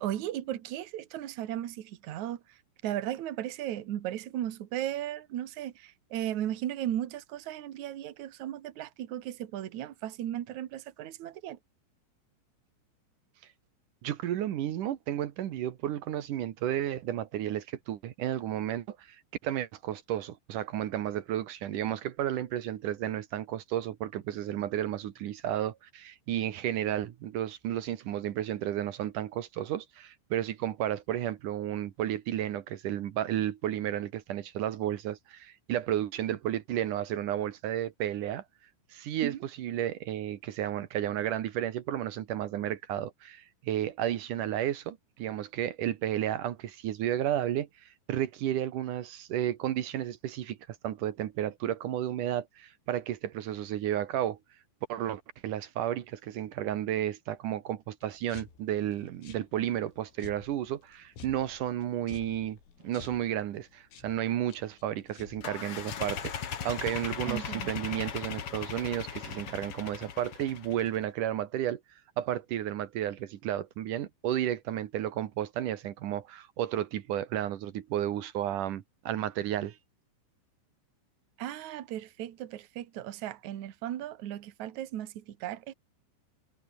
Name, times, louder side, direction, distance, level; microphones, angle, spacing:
voice 1, 0.0-2.6 2.8-11.6 39.2-39.4 67.3-67.7 81.4-85.7, right 12 dB, 90° right, 1.6 m, -36 dB
voice 2, 14.0-38.4 38.9-50.6 50.8-54.4 54.9-62.6 62.8-71.8 72.2-79.8, right 11 dB, 75° right, 1.9 m, -32 dB
sound 1, 58.0-66.9, left 6 dB, 85° left, 7.9 m, -53 dB
sound 2, 65.4-71.0, left 8 dB, 60° left, 1.5 m, -38 dB
omnidirectional pair, 5.7 m